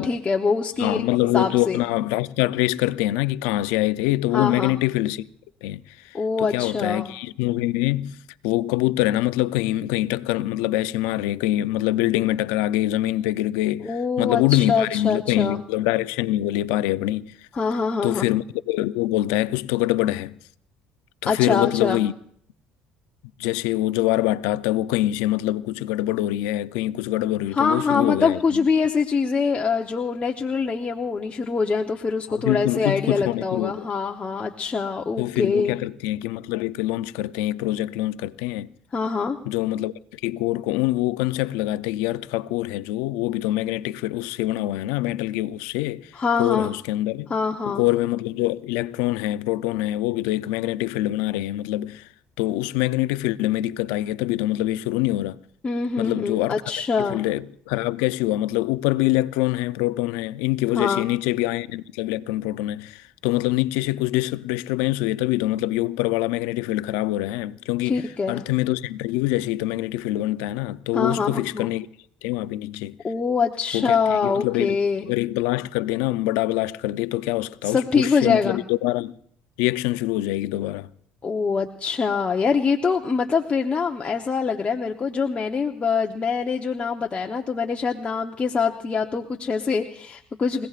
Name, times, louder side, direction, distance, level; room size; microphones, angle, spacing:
voice 1, 0.0-1.1 1.3-1.8 4.3-4.7 6.1-7.1 13.8-15.6 17.5-18.3 21.2-22.0 27.5-35.8 38.9-39.4 46.1-46.7 47.3-47.8 55.6-57.2 60.7-61.1 67.8-68.4 70.9-71.7 73.0-75.1 77.6-78.6 81.2-90.7, left 5 dB, 30° left, 0.9 m, -24 dB
voice 2, 0.8-5.3 5.6-8.2 8.4-17.3 18.0-20.3 21.2-22.1 23.4-28.6 32.3-33.9 35.2-38.7 39.5-46.1 46.4-47.3 47.7-52.1 52.4-55.4 56.0-56.6 57.0-71.9 72.2-73.0 73.7-74.8 75.0-79.1 79.6-80.9, left 16 dB, 85° left, 0.5 m, -24 dB
30.0 x 16.0 x 2.5 m
supercardioid pair, 80°, 4 cm